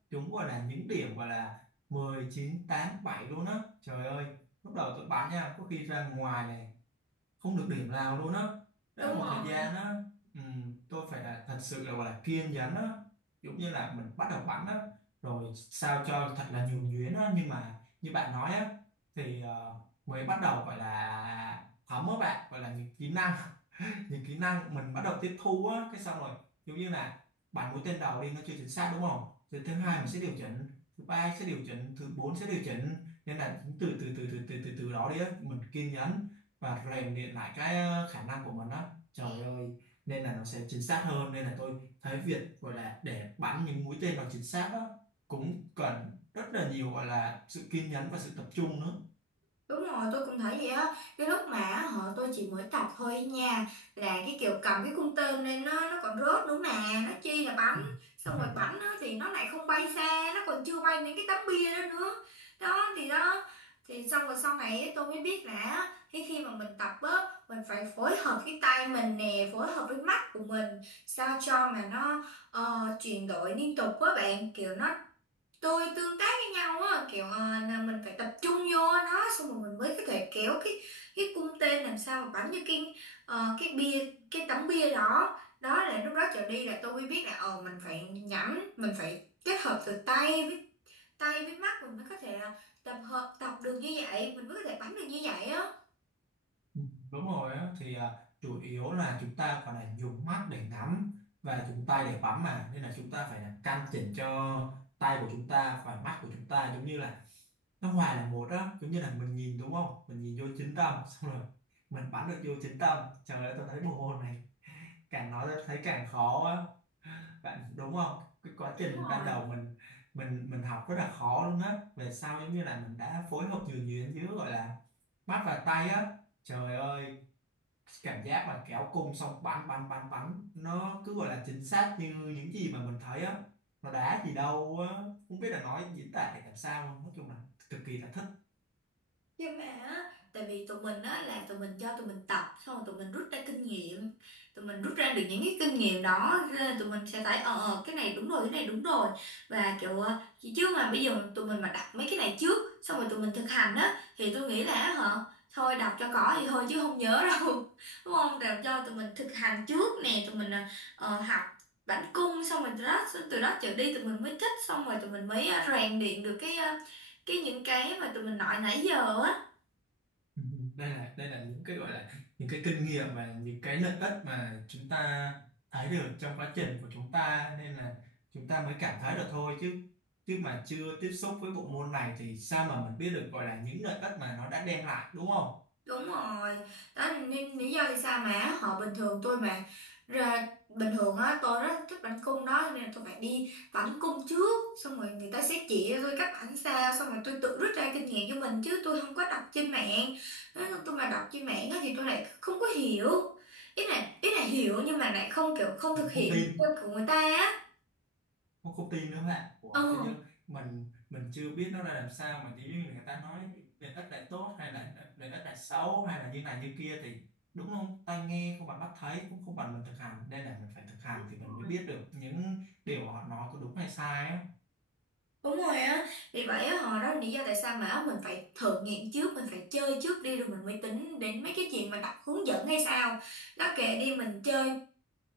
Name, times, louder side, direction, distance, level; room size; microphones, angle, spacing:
voice 1, 0.1-1.6 1.9-4.4 4.6-6.7 7.4-8.6 9.0-10.1 10.3-13.0 13.4-14.9 15.2-18.8 19.2-26.4 26.7-27.2 27.5-36.3 36.6-39.7 40.1-44.9 45.3-49.0 57.7-57.9 58.3-58.6 96.7-101.1 101.4-107.2 107.8-111.5 111.9-116.7 117.0-124.7 125.3-126.1 126.4-127.2 127.9-133.4 133.8-137.4 137.7-138.3 170.4-175.4 175.7-178.1 178.3-179.8 180.3-185.6 206.0-206.6 208.6-210.2 210.5-217.2 217.5-224.5, right 2 dB, 55° right, 0.9 m, -36 dB
voice 2, 9.0-9.6 49.7-57.9 58.3-75.0 75.6-89.2 89.4-90.6 91.2-95.8 118.8-119.4 139.4-161.5 161.9-169.5 185.9-207.6 209.7-210.1 221.1-221.8 225.4-234.7, right 2 dB, 70° right, 1.2 m, -32 dB
3.9 x 3.0 x 2.4 m
head